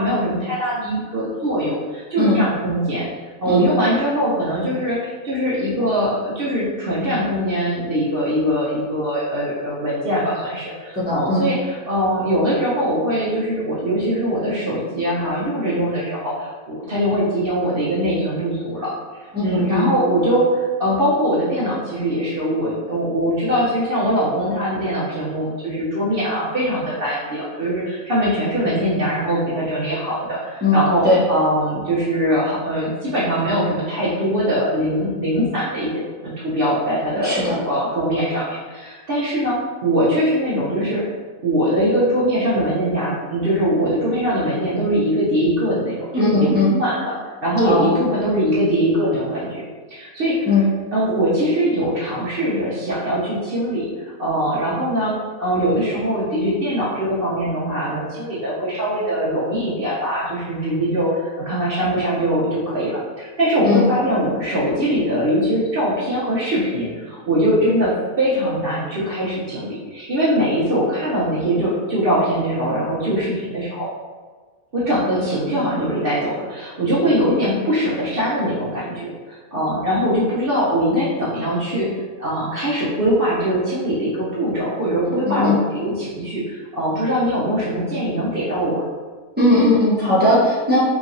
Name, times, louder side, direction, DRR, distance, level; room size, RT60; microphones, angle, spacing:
voice 1, 0.0-3.1 3.4-35.9 36.2-41.0 41.4-47.1 47.4-49.6 49.9-50.6 50.9-73.9 74.7-81.9 82.2-88.8, equal, 60° right, -8 dB, 0.6 m, -22 dB
voice 2, 10.9-11.4 19.3-19.9 30.6-31.2 37.2-37.5 46.1-46.7 47.6-47.9 50.5-50.7 63.6-63.9 85.3-85.6 89.4-90.8, left 2 dB, 10° right, -10 dB, 0.5 m, -18 dB
3.0 x 2.7 x 2.5 m, 1.4 s
omnidirectional pair, 1.6 m